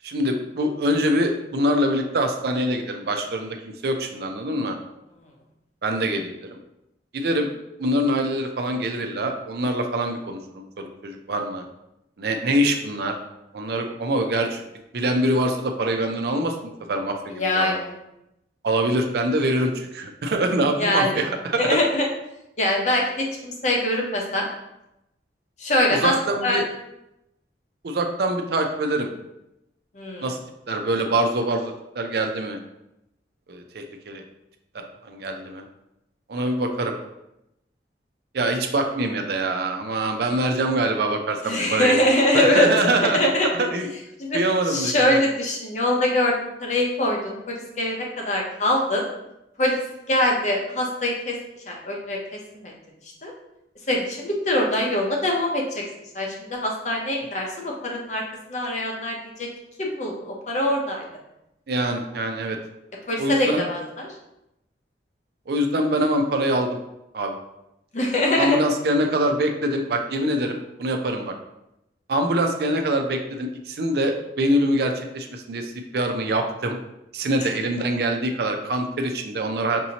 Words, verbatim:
Şimdi bu önce bir bunlarla birlikte hastaneye de giderim. Başlarında kimse yok şimdi, anladın mı? Ben de geleyim derim. Giderim. Bunların aileleri falan gelir illa. Onlarla falan bir konuşurum. Çocuk çocuk var mı? Ne, ne iş bunlar? Onları, ama gerçi bilen biri varsa da parayı benden almasın bu sefer, mafya gibi Yani. davranır. Alabilir. Ben de veririm çünkü. Ne yapayım Yani. mafya? Yani belki de hiç kimseye görünmesen. Şöyle Uzaktan bir hastane. uzaktan bir takip ederim. Hmm. Nasıl tipler, böyle barzo barzo tipler geldi mi? Böyle tehlikeli tipler falan geldi mi? Ona bir bakarım. Ya hiç bakmayayım ya da ya. Ama ben vereceğim galiba bakarsam bu parayı. Şimdi Kıyamadım dışarı. şöyle düşün. Yolda gördün, parayı koydun. Polis gelene kadar kaldın. Polis geldi, hastayı teslim, yani ölüleri teslim ettin işte. Senin için bitti, oradan yoluna devam edeceksin. Sen şimdi hastaneye gidersin, o paranın arkasını arayanlar diyecek ki kim buldu? O para oradaydı. Yani yani evet. E, O polise de yüzden gidemezler. o yüzden ben hemen parayı aldım abi. Ambulans gelene kadar bekledim. Bak yemin ederim bunu yaparım bak. Ambulans gelene kadar bekledim. İkisinin de beyin ölümü gerçekleşmesin diye C P R'ımı yaptım. İkisine de elimden geldiği kadar kan ter içinde, onlara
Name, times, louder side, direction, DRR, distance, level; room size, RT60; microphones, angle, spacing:
voice 1, 0.0-3.6 3.8-4.8 5.8-6.6 7.1-7.5 7.8-11.6 12.2-13.2 13.5-14.6 14.9-17.7 18.6-21.3 25.9-26.6 27.8-29.1 30.2-30.4 30.7-32.6 33.5-34.2 34.7-35.6 36.3-37.0 38.3-41.9 42.3-43.2 43.6-43.9 44.3-45.2 61.7-62.6 63.2-63.6 65.5-66.8 67.1-67.4 68.4-71.3 72.1-76.8 77.1-79.8, right 1 dB, 60° right, 4 dB, 0.5 m, -24 dB
voice 2, 17.3-17.9 20.7-21.2 21.6-22.0 22.6-24.5 25.6-26.1 26.4-26.6 29.9-30.3 41.5-42.7 43.1-43.5 44.2-44.4 44.7-49.1 49.6-49.8 50.1-51.4 51.7-52.2 52.6-52.7 53.2-53.3 53.9-55.8 56.1-58.2 58.5-59.5 59.8-61.0 63.1-63.8 67.9-68.6 77.4-77.5, left 1 dB, 40° left, -1 dB, 0.8 m, -23 dB
5.2 x 2.7 x 2.8 m, 0.87 s
head